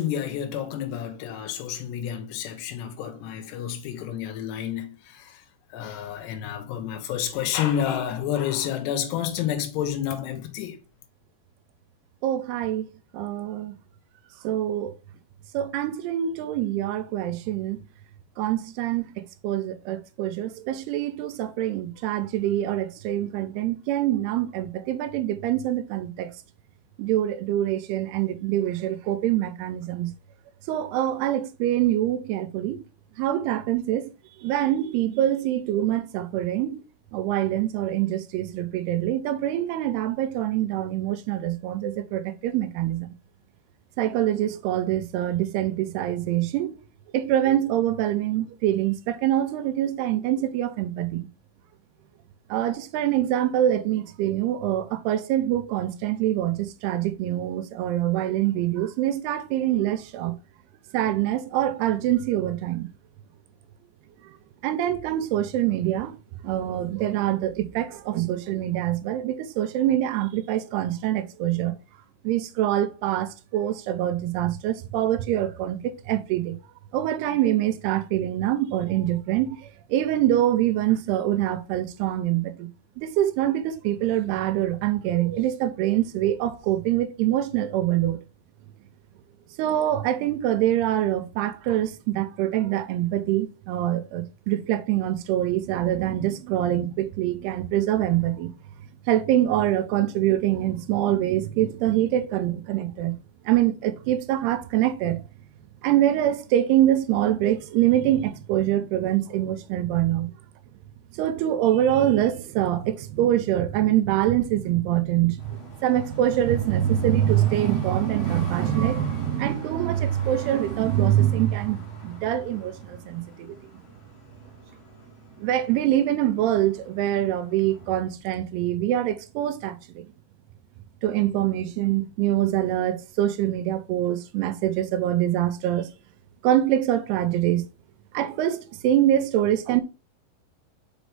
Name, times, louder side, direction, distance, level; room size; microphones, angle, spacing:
voice 1, 0.0-5.4 5.7-10.8, left 10 dB, 80° left, 3.1 m, -29 dB
voice 2, 12.2-12.9 13.1-13.8 14.4-14.9 15.5-17.8 18.4-26.3 27.0-30.1 30.7-32.9 33.2-34.1 34.4-36.8 37.1-43.1 44.0-46.8 47.1-51.3 52.5-60.4 60.9-62.9 64.6-66.2 66.4-71.8 72.2-76.6 76.9-79.6 79.9-82.7 83.0-88.2 89.6-98.5 99.1-103.2 103.5-105.2 105.8-110.3 111.1-123.6 125.4-130.1 131.0-135.9 136.4-137.7 138.1-139.8, right 12 dB, 80° right, 2.6 m, -24 dB
sound 1, 115.4-127.9, left 1 dB, 45° left, 1.8 m, -44 dB
5.8 x 5.1 x 3.5 m
omnidirectional pair, 4.9 m